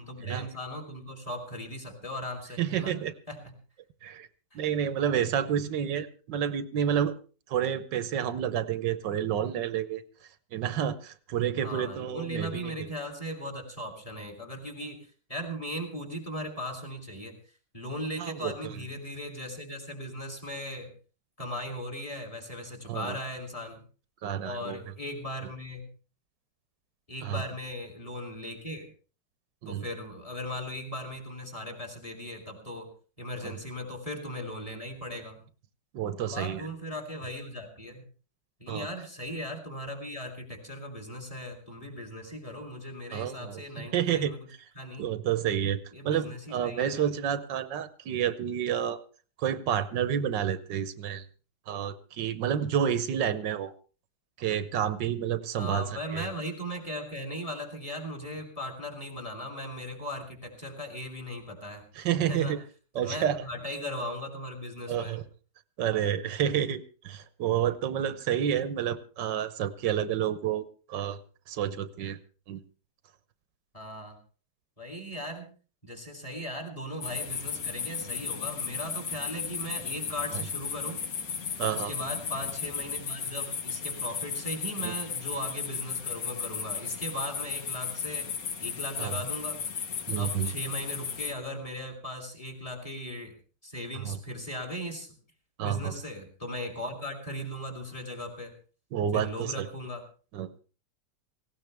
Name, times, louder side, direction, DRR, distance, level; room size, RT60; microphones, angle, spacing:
voice 1, 0.0-2.9 3.3-3.6 4.5-4.6 11.6-15.0 15.3-17.4 17.7-20.9 21.4-23.8 24.4-25.9 27.1-28.9 29.7-32.9 33.2-35.4 36.2-38.0 38.6-44.5 44.7-45.1 45.9-47.0 55.5-61.9 62.3-62.5 62.9-65.2 73.7-74.2 74.8-75.5 75.8-81.0 81.7-88.3 88.6-89.6 90.1-93.3 93.6-95.1 95.6-98.5 99.1-100.0, equal, 20° left, 4 dB, 3.3 m, -38 dB
voice 2, 2.6-3.1 4.0-4.3 4.5-7.1 7.5-10.0 10.5-12.7 18.2-18.5 22.9-23.2 24.2-24.8 27.2-27.4 29.6-29.8 33.4-33.5 35.9-36.7 38.7-38.9 43.1-44.3 45.0-49.0 49.4-51.2 51.7-53.7 54.4-55.8 56.1-56.3 62.0-62.6 62.9-63.4 64.9-65.2 65.8-71.2 71.5-72.2 72.5-72.6 81.6-81.9 84.8-84.9 89.0-89.2 90.1-90.5 94.0-94.2 95.6-95.9 98.9-99.7 100.3-100.5, right 9 dB, 85° right, 13 dB, 1.5 m, -29 dB
sound 1, 77.0-91.3, left 6 dB, 55° left, 1.6 m, -35 dB
18.0 x 17.0 x 3.4 m, 0.38 s
omnidirectional pair, 1.9 m